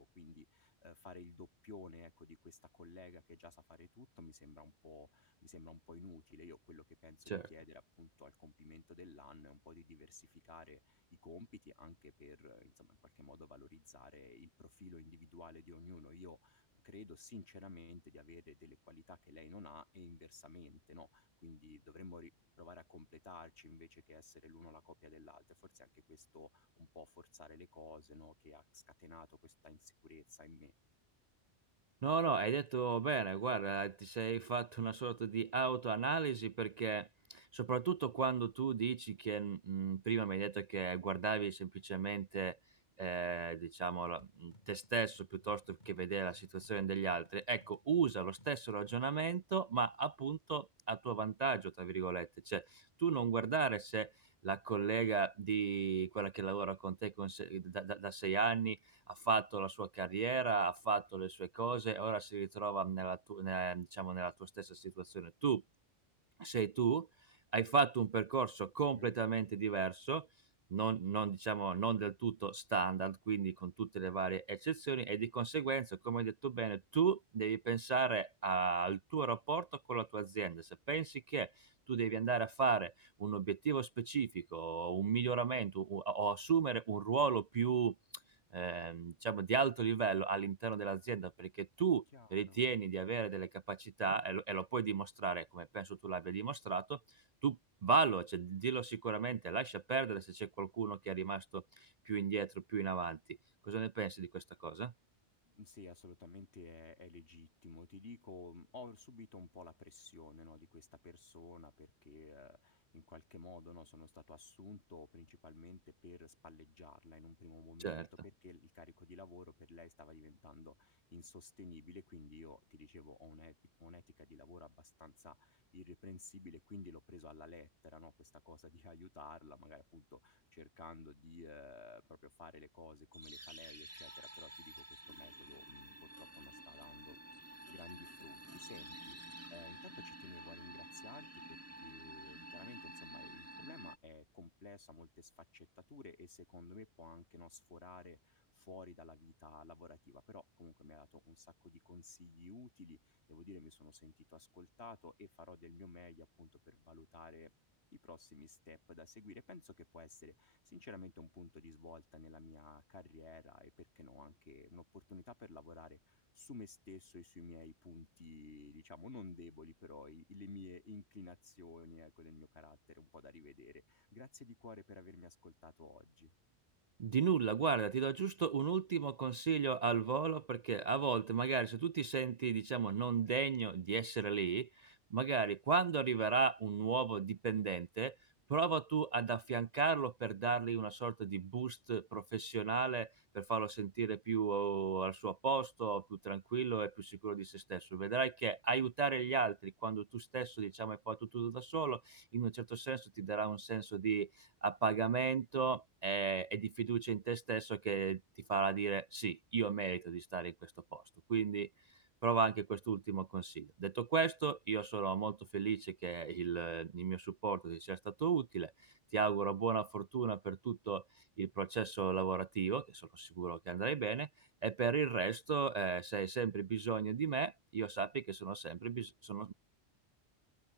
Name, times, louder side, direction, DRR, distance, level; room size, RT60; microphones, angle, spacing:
voice 1, 0.0-22.3 22.6-30.7 68.8-69.1 92.1-92.7 105.4-157.5 157.9-176.3, left 4 dB, 70° left, 2.8 m, -54 dB
voice 2, 32.0-42.6 43.0-54.1 54.4-58.8 59.1-65.6 66.4-67.1 67.5-70.3 70.7-87.9 88.5-92.0 92.3-97.0 97.4-103.2 103.6-104.9 117.8-118.1 177.0-188.1 188.5-193.1 193.3-208.2 208.5-211.0 211.3-221.0 221.4-224.3 224.6-229.5, right 6 dB, 50° right, 0.5 m, -35 dB
sound 1, 43.9-49.0, left 1 dB, 40° left, 5.9 m, -63 dB
sound 2, 133.1-144.0, right 1 dB, 15° right, 2.6 m, -51 dB
open air
omnidirectional pair, 1.1 m